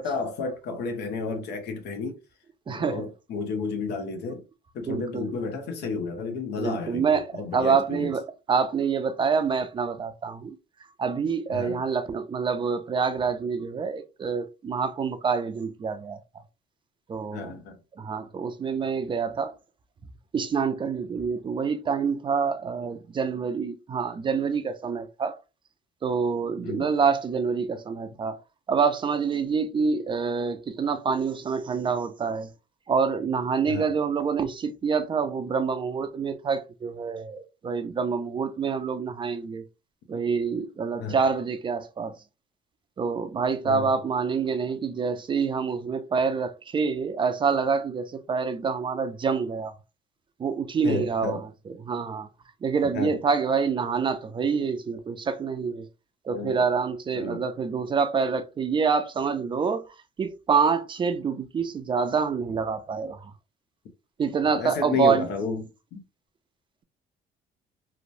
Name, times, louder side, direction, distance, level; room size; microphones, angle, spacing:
voice 1, 0.0-2.2 2.7-4.4 4.7-7.1 7.3-8.1 11.5-11.8 17.3-17.8 26.6-26.9 33.7-33.9 41.0-41.2 43.6-43.9 50.8-51.4 52.9-53.2 56.3-56.7 57.1-57.4 64.4-65.6 65.9-66.0, left 4 dB, 75° left, 0.8 m, -31 dB
voice 2, 2.7-3.1 4.9-5.3 6.6-10.6 11.0-16.2 17.1-17.5 18.0-19.5 20.3-25.4 26.0-28.4 28.7-32.5 32.9-39.6 40.1-42.1 43.0-49.7 50.4-52.3 52.6-55.9 56.2-63.3 64.2-65.3, right 5 dB, 30° right, 0.4 m, -27 dB
2.9 x 2.0 x 2.6 m
cardioid pair, 110°, 17 cm